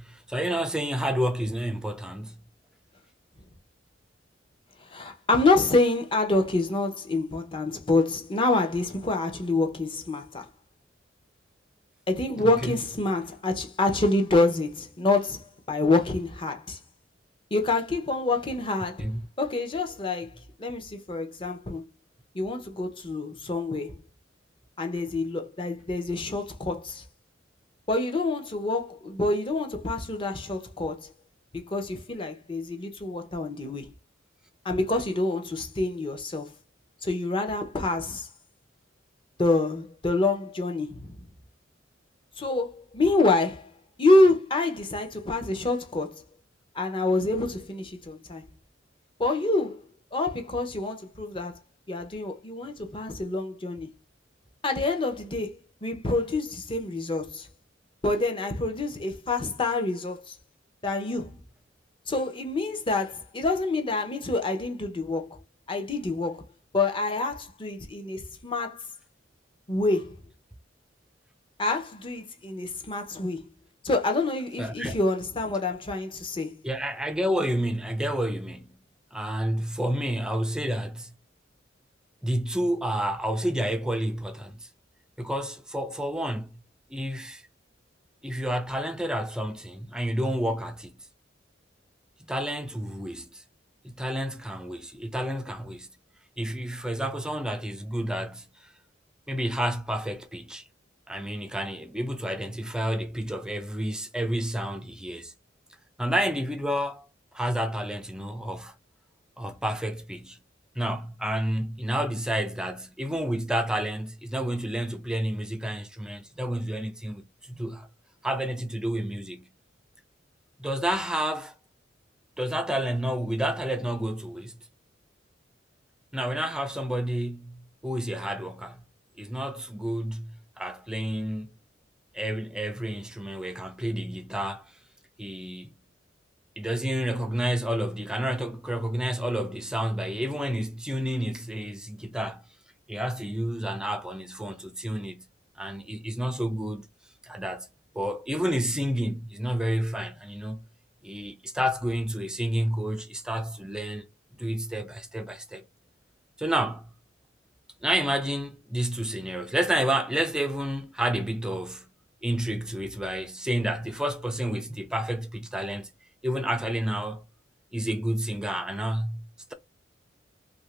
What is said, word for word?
So are you not saying hard work is not important? I'm not saying hard work is not important, but nowadays people are actually working smarter. I think working Okay. smart act- actually does it, not by working hard. You can keep on working hard. Okay. Okay, it's just like, let me see, for example, you want to go to somewhere and there's a lo- like there's a shortcut, but you don't want to walk, but you don't want to pass through that shortcut because you feel like there's a little water on the way, and because you don't want to stain yourself, so you rather pass the the long journey. So meanwhile, you I decide to pass the shortcut and I was able to finish it on time. But you, all because you want to prove that you are doing, you want to pass a long journey. At the end of the day, we produce the same results, but then I produce a faster result than you. So it means that it doesn't mean that me too, I didn't do the work. I did the work, but I had to do it in a smart way. I have to do it in a smart way. So I don't know if, Uh, if you understand what I'm trying to say. yeah, I, I get what you mean. I get what you mean. And for me, I would say that the two are, I would say they are equally important. Because for, for one, if if you are talented at something and you don't work at it, the talent will waste. The talent can waste. A talent can waste. If, if for example, someone that is good at, maybe it has perfect pitch. I mean, you can be able to identify the pitch of every s- every sound he hears. Now that individual has that talent, you know, of of perfect pitch. Now, and he now decides that even with that talent, he's not going to learn to play any musical instrument. He's not going to do anything with, to do have anything to do with music. Does that have does that talent not will that talent not go to waste? Now we now have somebody who is a hard worker. He's not good at playing every every instrument where he can play the guitar. He he doesn't recognize all of the cannot recog- recognize all of the sounds by even when he's tuning his, his guitar, he has to use an app on his phone to tune it, and he, he's not so good at that. But even his singing is not very fine, and you know he, he starts going to a singing coach. He starts to learn, do it step by step by step. So now now imagine these two scenarios. Let's not even let's even add a bit of intrigue to it by saying that the first person with the perfect pitch talent even actually now is a good singer and now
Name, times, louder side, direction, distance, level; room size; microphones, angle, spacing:
voice 1, 0.0-2.4 12.4-12.7 19.0-19.2 74.6-75.0 76.6-78.9 79.1-81.1 82.2-84.7 85.2-86.6 86.9-87.4 88.2-91.0 92.3-93.4 93.8-96.0 96.4-98.7 99.3-100.6 101.1-105.3 106.0-107.1 107.3-108.7 109.4-110.4 110.8-117.9 118.2-119.5 120.6-121.5 122.4-124.5 126.1-128.8 129.2-131.5 132.1-134.7 135.2-135.8 136.6-142.5 142.9-145.2 145.6-146.8 147.2-147.7 148.0-150.6 151.0-154.1 154.4-155.6 156.4-156.9 157.8-161.9 162.2-165.9 166.2-167.2 167.7-169.5, equal, 5° right, 0.4 m, -30 dB
voice 2, 4.8-10.5 12.1-16.8 17.5-19.1 19.4-20.3 20.6-21.9 22.3-24.0 24.8-27.0 27.9-31.1 31.5-33.9 34.6-36.5 37.0-38.3 39.4-41.2 42.4-43.7 44.0-46.2 46.7-48.4 49.2-49.8 50.1-51.6 51.9-53.9 54.6-57.5 58.0-60.3 60.8-61.3 62.1-65.4 65.7-66.5 66.7-68.9 69.7-70.2 71.6-73.5 73.8-76.6, left 2 dB, 30° left, 0.7 m, -27 dB
2.8 x 2.6 x 3.2 m
head